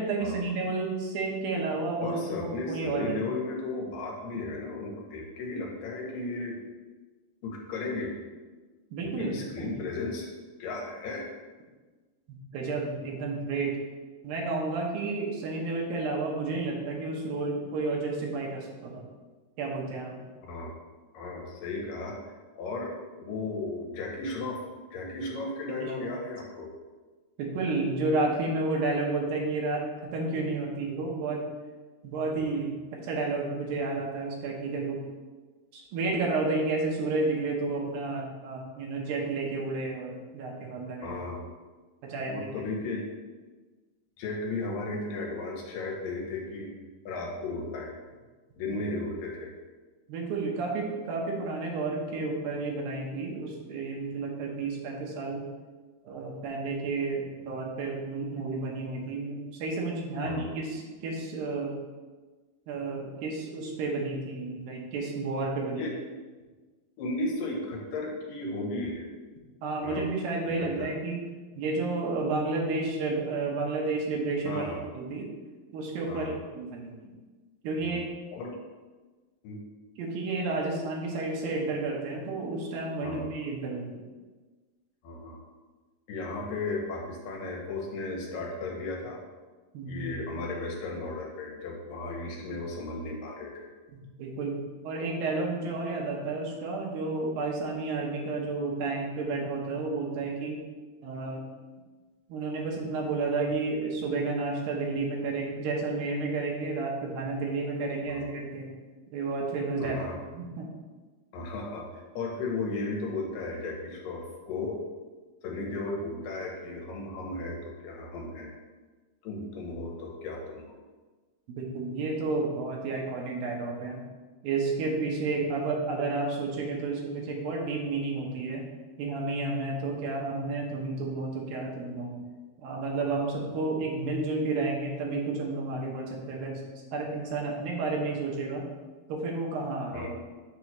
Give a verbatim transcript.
लगता है कि सनी देओल से के अलावा और और को, सनी कोई और सनी है। देओल में तो वो बात भी है ना, उनको देख के ही लगता है कि ये कुछ करेंगे। बिल्कुल, उनकी स्क्रीन प्रेजेंस क्या है। गजब, एकदम ग्रेट। मैं कहूँगा कि सनी देओल के अलावा मुझे नहीं लगता कि उस रोल को कोई और जस्टिफाई कर सकता था। क्या बोलते हैं आप? हाँ, हाँ, सही कहा। और वो जैकी श्रॉफ जैकी श्रॉफ के डायलॉग याद है आपको? बिल्कुल, जो आखिरी में वो डायलॉग बोलता है कि ये रात खत्म क्यों नहीं होती, वो बहुत बहुत ही अच्छा डायलॉग मुझे याद आता है उसका, कि जब वो वेट कर रहा होता है कि कैसे सूरज निकले तो वो अपना यू नो जेट लेके उड़े और जाके वो अपना घर हाँ, बचाए और देंगे। तभी के जेट भी हमारे इतने एडवांस शायद नहीं थे कि रात को उड़ पाए, दिन में ही उड़ते थे। बिल्कुल, काफ़ी काफ़ी पुराने दौर के ऊपर ये बनाई थी, उस पे ये मुझे लगता है बीस पैंतीस साल अ, पहले के दौर पे मूवी बनी हुई थी। सही से मुझे ध्यान हाँ, नहीं किस किस अ, अ, किस उस पे बनी थी, लाइक किस वॉर पे बनी ये थी। उन्नीस सौ इकहत्तर की होगी। हाँ, मुझे भी शायद वही लगता है इकहत्तर। कि ये जो अ, बांग्लादेश अ, बांग्लादेश लिबरेशन वाली हाँ, बात थी, उसके ऊपर हाँ। ये बनी थी। क्योंकि ये और हम्म, क्योंकि ये राजस्थान की साइड से एंटर करते हैं, तो उस टाइम वहीं हाँ, पे एंटर हुई थी। हाँ, हाँ, यहाँ पे पाकिस्तान एयरफोर्स ने स्टार्ट कर दिया था, हम्म, ये हमारे वेस्टर्न बॉर्डर पे, जब वहाँ ईस्ट में वो संभल नहीं पा रहे थे। बिल्कुल। और एक डायलॉग मुझे और याद आता है उसका, जो पाकिस्तानी आर्मी का जो टैंक पे बैठा होता है वो बोलता है कि अ, उन्होंने बस इतना बोला था कि सुबह का नाश्ता दिल्ली में करेंगे, जैसलमेर में करेंगे, रात का खाना दिल्ली में करेंगे, हाँ, ऐसे करके। ये बहुत फेमस हाँ, डायलॉग। हाँ, हाँ, हाँ। और फिर वो ये भी तो बोलता है जैकी श्रॉफ को, सनी देओल बोलता है कि हम हम है तो क्या हम हैं, तुम तुम हो तो क्या तुम हो। बिल्कुल, ये तो बहुत ही आइकॉनिक डायलॉग है। इसके पीछे एक- अब अगर आप सोचेंगे तो इसके पीछे एक बहुत डीप मीनिंग होती है कि हम ही हम हैं तो क्या हम हैं, तुम ही तुम हो तो क्या तुम हो। अ, मतलब हम सबको एक मिलजुल के रहेंगे तभी कुछ हम लोग आगे बढ़ सकते हैं। अगर हर इंसान अपने बारे में ही सोचेगा तो फिर वो कहाँ आगे हाँ,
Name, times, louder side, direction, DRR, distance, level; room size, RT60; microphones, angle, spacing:
voice 1, 0.0-2.3 2.7-3.2 8.9-9.7 12.3-13.8 14.2-19.0 19.6-20.2 25.8-26.1 27.4-31.5 32.0-35.0 35.7-41.2 42.0-42.5 50.1-55.4 56.0-61.7 62.7-65.9 69.6-71.2 71.6-74.6 74.9-75.3 75.7-77.1 77.6-78.1 80.0-83.9 89.7-90.1 94.2-94.6 94.8-100.6 101.0-101.4 102.3-108.7 109.1-110.0 110.3-110.7 121.6-124.0 124.4-128.6 129.0-132.2 132.6-136.6 136.9-138.7 139.1-140.1, right 3 dB, 80° right, -1 dB, 2.8 m, -31 dB
voice 2, 2.0-6.6 7.4-8.1 9.2-10.3 10.6-11.3 20.5-20.8 21.1-24.6 24.9-26.7 41.0-41.4 42.3-43.1 44.2-46.7 47.1-47.9 48.6-49.5 60.2-60.5 65.7-65.9 67.0-69.1 69.8-70.1 70.6-70.9 74.5-74.9 76.1-76.4 77.8-78.0 78.3-78.5 79.4-79.6 83.0-83.3 85.0-85.4 86.1-89.2 89.9-93.7 108.1-108.3 109.8-110.2 111.3-114.8 115.4-118.5 119.2-120.8 139.9-140.1, left 2 dB, 75° left, -1 dB, 2.5 m, -35 dB
6.7 x 3.1 x 5.8 m, 1.3 s
omnidirectional pair, 4.2 m